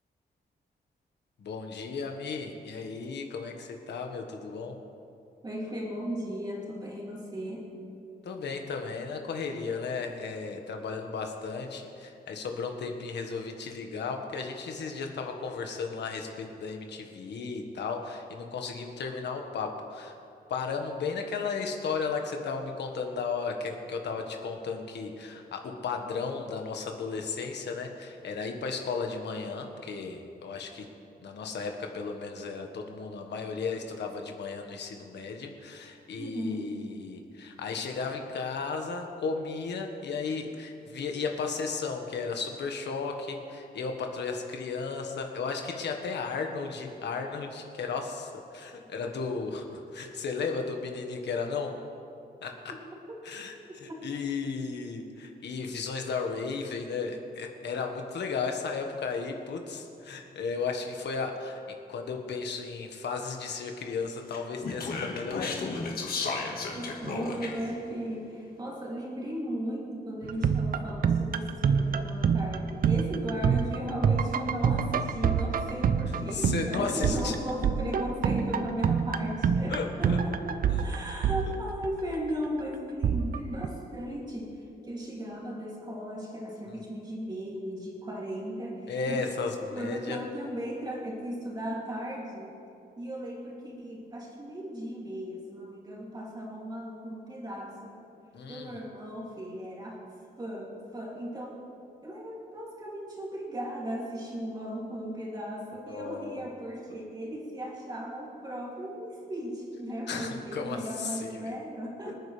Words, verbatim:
Bom dia, Mi. E aí, como é que você tá, meu? Tudo bom? Oi, Fê, bom dia, tudo bem, e você? Tô bem também, na correria, né? É, trabalhando bastante. Aí sobrou um tempinho, resolvi te ligar, porque a gente esses dias tava conversando lá a respeito da M T V e tal, e não conseguimos terminar o papo. Paramos bem naquela história lá que você tava me contando da hora, que, que eu tava te contando que a- o padrão da nossa adolescência, né? Era ir pra escola de manhã, porque eu acho que na nossa época, pelo menos, era todo mundo, a maioria estudava de manhã no ensino médio. Uhum. E aí chegava em casa, comia e aí via, ia pra sessão, que era Super Choque, eu patroa as crianças. Eu acho que tinha até Arnold, Arnold, que era, nossa, era do. Você lembra do menininho que era não? E, e Visões da Raven, né? Era muito legal essa época aí, putz. é, Eu acho que foi a. e Quando eu penso em fases de ser criança, talvez We tenha sido a plan to melhor push the época. limits of science and technology. É, Fê. Nossa, eu lembrei muito quando a gente estava falando sobre esses programas à tarde. Esse do Arnold eu realmente não assisti, não sei por quê. Você não Parece que eu não assistiu? sofro preconceito com a minha parte. Ai, Fê, não, mas eu me lembro bastante que eu chegava da escola, acho que era cerca de meio e meia, meio e quarenta, e É, essas meu médias. patrão também tra- eh, fui estudar à tarde, e eu lembro que, acho que meio-dia e meia, se não me engano, passava o Maluco no Pedaço. E o meu Hum, irmão, filho, ele era fã, fã. Então, eu era basicamente obrigada a assistir o Maluco no Pedaço. E eu ria oh, porque ele se achava o próprio Will Smith, né? Porque como ele era mais assim, velho? velho.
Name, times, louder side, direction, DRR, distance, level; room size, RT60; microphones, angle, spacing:
voice 1, 1.4-4.8 8.2-20.1 20.5-30.9 31.2-51.8 52.4-52.8 53.2-53.5 53.8-61.6 61.9-65.8 76.3-77.3 79.7-80.2 81.4-81.5 86.7-86.9 88.9-90.2 98.3-98.8 105.9-106.5 110.1-111.5 112.0-112.1, left 4 dB, 90° left, 3 dB, 1.6 m, -34 dB
voice 2, 5.4-7.7 36.2-36.7 66.7-84.6 84.8-89.2 89.7-92.5 93.0-97.9 98.5-100.0 100.4-101.6 102.0-112.1, equal, 25° right, -4 dB, 2.8 m, -36 dB
Speech, 64.3-67.7, left 3 dB, 60° left, 1.8 m, -34 dB
sound 1, 70.2-82.1 83.0-83.7, right 7 dB, 55° right, 0.6 m, -27 dB
26.0 x 9.3 x 3.4 m, 2.6 s
wide cardioid pair, 160°, 17 cm